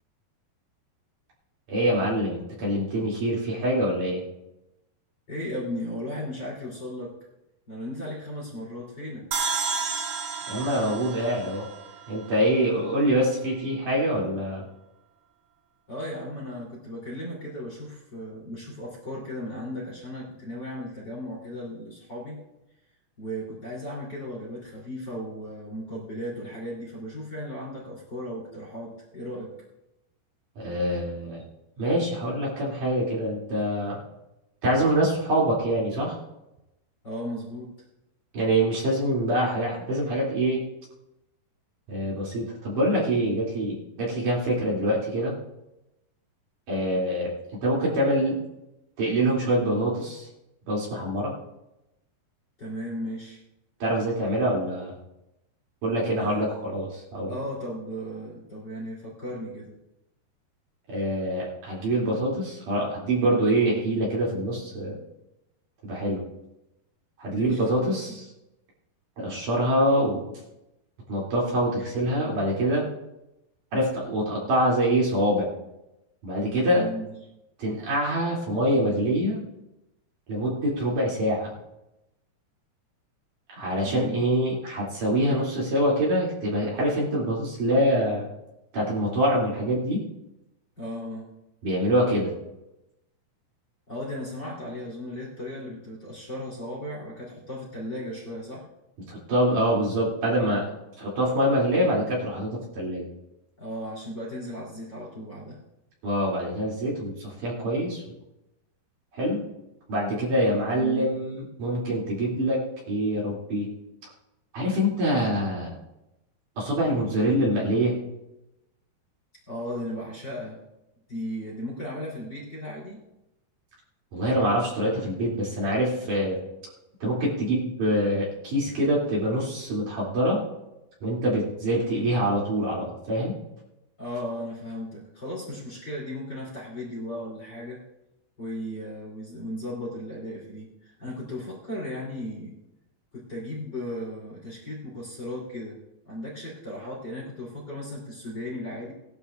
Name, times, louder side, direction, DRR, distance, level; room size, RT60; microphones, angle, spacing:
voice 1, 1.7-4.2 10.5-11.7 12.1-14.7 30.6-31.4 31.8-34.0 34.6-36.2 38.3-40.7 41.9-45.3 46.7-47.3 47.6-48.4 49.0-50.3 50.7-51.3 53.8-54.9 55.8-57.3 60.9-65.0 65.8-66.2 67.2-68.2 69.2-70.2 71.1-72.9 73.7-75.5 76.2-76.8 77.6-79.4 80.3-81.5 83.6-88.3 88.7-90.0 91.6-92.3 99.1-100.7 101.0-103.0 106.0-108.0 109.1-109.4 109.9-113.7 114.5-115.8 116.6-118.0 124.1-126.4 127.0-130.4 131.0-133.3, right 1 dB, 55° right, -5 dB, 4.1 m, -25 dB
voice 2, 5.3-7.1 7.7-9.3 15.9-22.4 23.2-29.5 37.0-37.7 52.6-53.4 56.2-56.6 57.3-59.7 67.3-68.0 76.6-77.1 83.8-84.2 90.8-91.3 93.9-98.6 103.6-105.6 110.7-111.1 119.5-120.6 121.1-123.0 134.0-137.8 138.4-142.6 143.1-145.8 146.0-148.9, equal, 30° left, -5 dB, 3.4 m, -36 dB
sound 1, 9.3-12.6, right 5 dB, 85° right, 3.6 m, -31 dB
20.0 x 12.0 x 2.5 m, 0.93 s
omnidirectional pair, 4.8 m